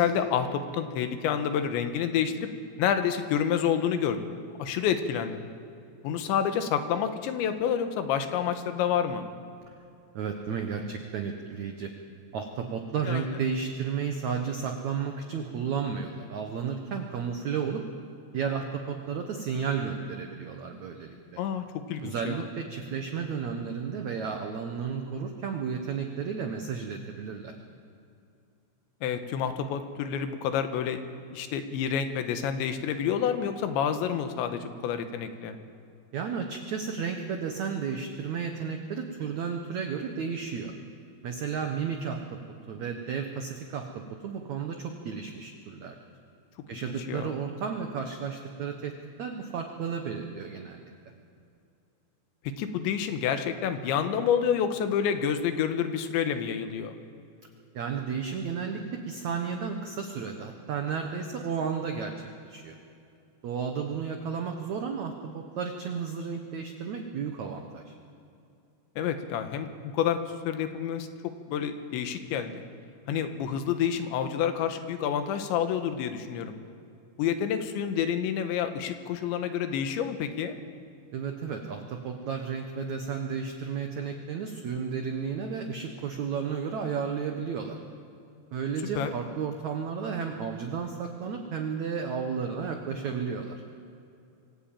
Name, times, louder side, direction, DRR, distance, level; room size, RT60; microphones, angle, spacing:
voice 1, 0.0-2.5 2.8-4.3 4.6-5.4 6.0-9.3 13.1-13.3 21.4-22.5 29.0-31.0 31.3-35.5 46.7-47.3 52.6-56.9 69.0-72.6 73.1-76.6 77.2-80.6 89.0-89.1, left 8 dB, 80° left, 8 dB, 3.5 m, -28 dB
voice 2, 10.1-11.9 12.3-17.8 18.3-21.4 22.0-27.5 36.1-40.7 41.2-42.2 42.7-46.0 46.7-50.9 57.7-62.1 62.4-62.8 63.4-68.0 81.1-87.8 88.5-93.6, right 6 dB, 90° right, 4 dB, 1.6 m, -33 dB
25.0 x 14.5 x 8.9 m, 2.5 s
omnidirectional pair, 5.2 m